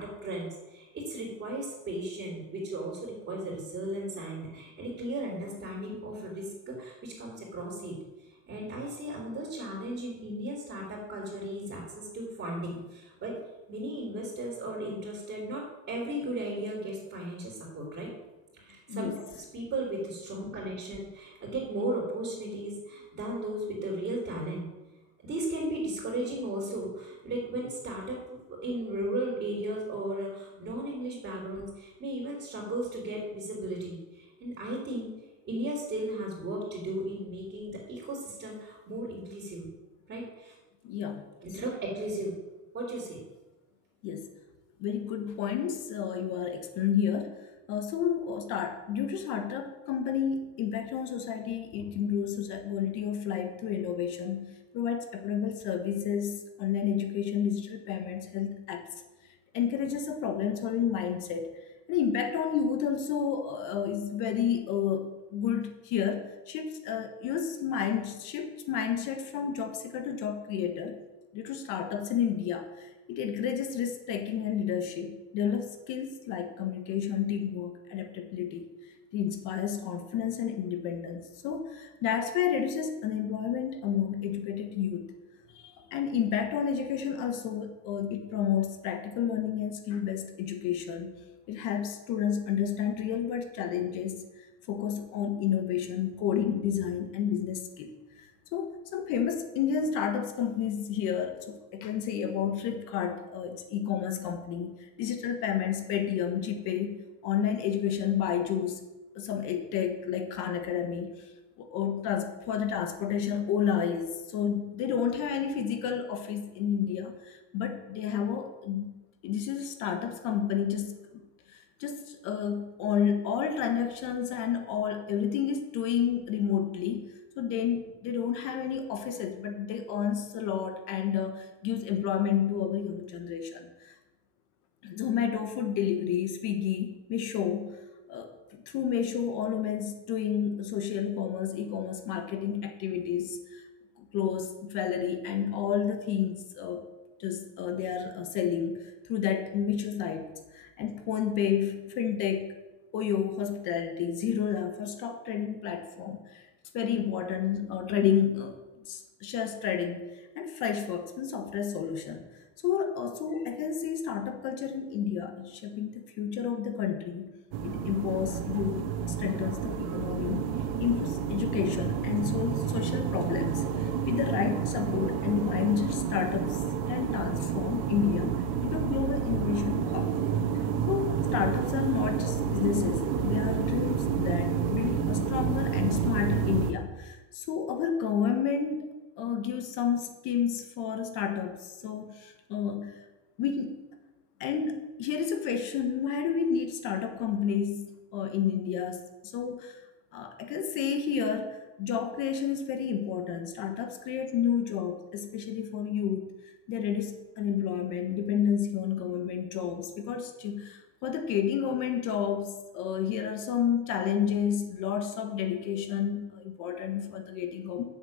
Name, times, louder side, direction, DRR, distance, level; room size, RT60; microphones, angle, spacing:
voice 1, 0.0-7.9 8.5-13.3 13.7-18.1 18.6-19.2 19.5-24.7 25.2-35.1 35.4-39.7 40.1-40.5 41.4-42.3 42.7-43.2, right 1 dB, 35° right, -3 dB, 3.5 m, -36 dB
voice 2, 40.8-41.3 44.0-44.3 44.8-47.3 47.7-58.9 59.5-61.5 61.9-71.0 71.3-78.7 79.1-85.1 85.5-91.1 91.5-94.2 94.7-97.9 98.2-108.8 109.1-111.1 111.6-118.9 119.2-121.0 121.5-127.0 127.4-133.9 134.8-137.7 138.1-143.6 144.0-146.9 147.2-148.7 149.1-152.5 152.9-156.4 156.7-160.0 160.3-162.2 162.6-167.3 167.6-168.9 169.2-170.5 170.8-176.6 176.9-180.1 180.9-188.9 189.2-193.0 193.4-193.8 194.4-199.0 199.3-199.8 200.1-206.3 206.7-217.8, left 8 dB, 65° left, 7 dB, 1.4 m, -31 dB
sound 1, 167.5-186.7, right 7 dB, 70° right, 1.2 m, -30 dB
7.6 x 7.2 x 7.4 m, 1.1 s
cardioid pair, 140°, 33 cm